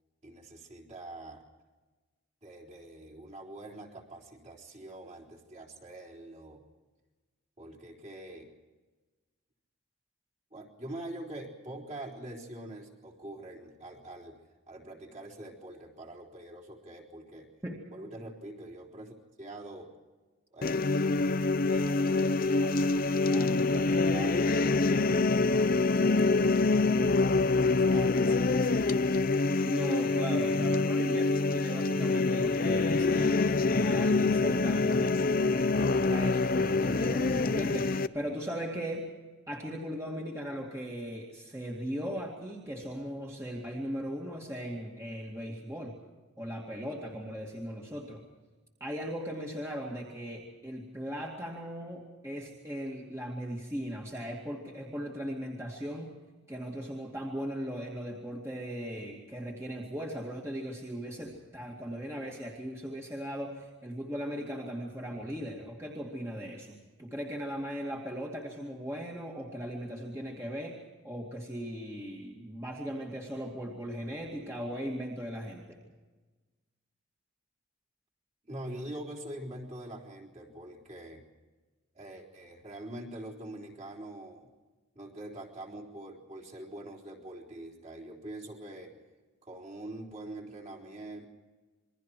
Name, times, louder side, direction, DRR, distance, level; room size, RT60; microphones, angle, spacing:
voice 1, 0.2-1.4 2.4-6.6 7.6-8.5 10.5-14.4 14.7-17.5 17.9-19.9 20.5-20.8 21.6-24.9 25.5-26.9 27.5-28.7 78.4-81.2 81.9-84.5 85.0-88.9 89.4-91.3, right 1 dB, 35° right, -1 dB, 3.8 m, -44 dB
sound 1, 20.6-38.1, left 3 dB, 45° left, 0.6 m, -26 dB
voice 2, 29.6-33.4 33.6-39.1 39.5-45.9 46.4-48.2 48.8-56.2 56.5-70.8 71.0-75.8, equal, 15° right, -2 dB, 2.4 m, -38 dB
28.0 x 22.5 x 4.6 m, 1.3 s
head